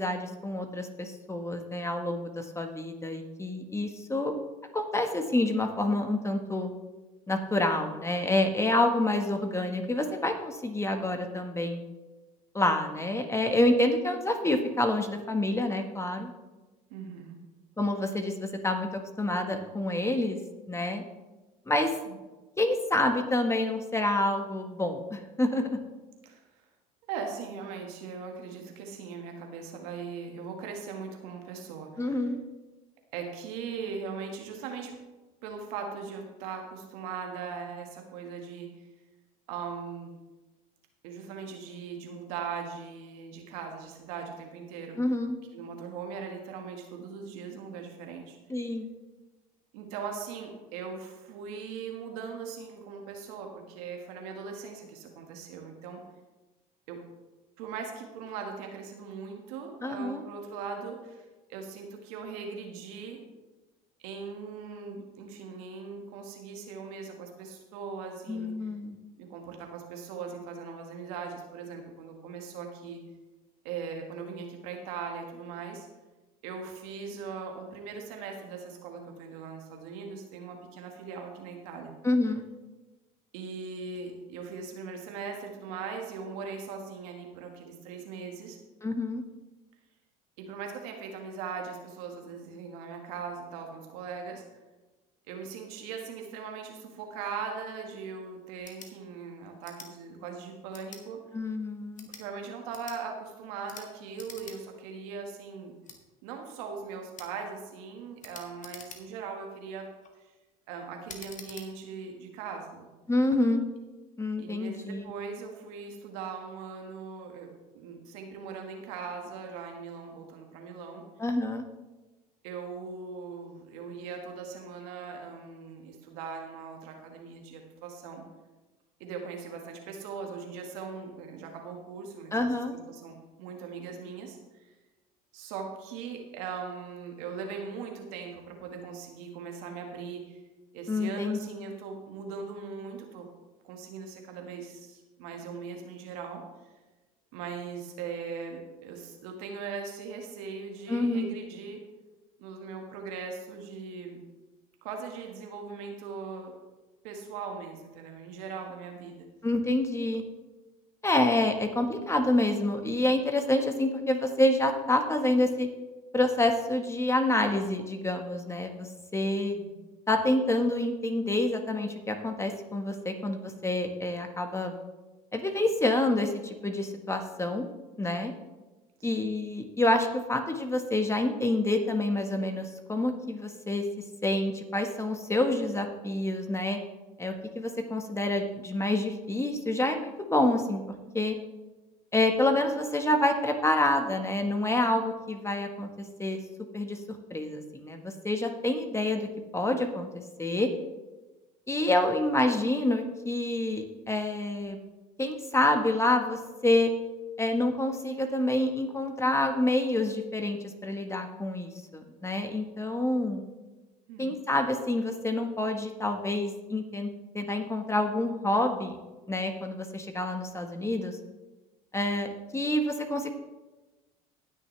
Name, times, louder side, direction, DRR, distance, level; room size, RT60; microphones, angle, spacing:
voice 1, 0.0-4.3 4.7-6.7 7.3-11.8 12.5-16.3 17.8-20.4 20.7-21.0 21.7-21.9 22.6-25.8 32.0-32.4 45.0-45.4 48.5-48.9 59.8-60.2 68.3-69.0 82.0-82.4 88.8-89.2 101.3-102.1 113.1-113.6 114.2-115.1 121.2-121.6 132.3-132.7 140.9-141.4 150.9-151.3 159.4-160.2 161.0-165.7 166.1-169.6 170.1-174.7 175.3-177.6 178.0-178.3 179.0-183.8 184.2-186.8 187.2-190.8 191.1-191.4 192.1-196.4 196.7-197.0 197.3-199.3 199.5-200.1 200.4-200.7 201.7-204.8 205.2-206.9 207.4-213.4 214.2-217.1 217.3-219.0 219.3-221.2 221.9-223.3, left 1 dB, 15° left, 5 dB, 1.4 m, -28 dB
voice 2, 16.9-17.4 22.0-22.2 26.2-26.4 27.1-32.2 33.1-35.1 35.4-38.8 39.5-40.1 41.0-45.0 45.5-48.4 49.7-56.0 56.9-57.1 57.6-63.2 64.0-68.6 69.2-73.0 73.6-75.9 76.4-81.9 83.3-88.6 90.4-94.4 95.3-101.2 102.2-105.7 106.2-109.9 110.7-112.9 114.4-121.0 122.4-128.2 129.0-132.5 132.9-134.4 135.3-140.4 140.7-143.3 143.6-146.4 147.3-151.8 152.4-154.2 154.8-156.5 157.0-159.3 169.4-169.8 179.1-179.2 214.1-214.4, right 5 dB, 75° right, 2 dB, 1.8 m, -40 dB
sound 1, 98.6-98.9 99.6-99.9 100.7-101.0 101.8-102.3 102.7-103.0 103.6-103.9 104.1-104.6 104.9-105.0 105.8-106.0 107.1-107.3 108.2-109.3 109.8-110.1 111.1-111.7, left 5 dB, 40° left, 1.7 m, -46 dB
19.0 x 6.5 x 3.3 m, 1.1 s
hypercardioid pair, 75°, 19 cm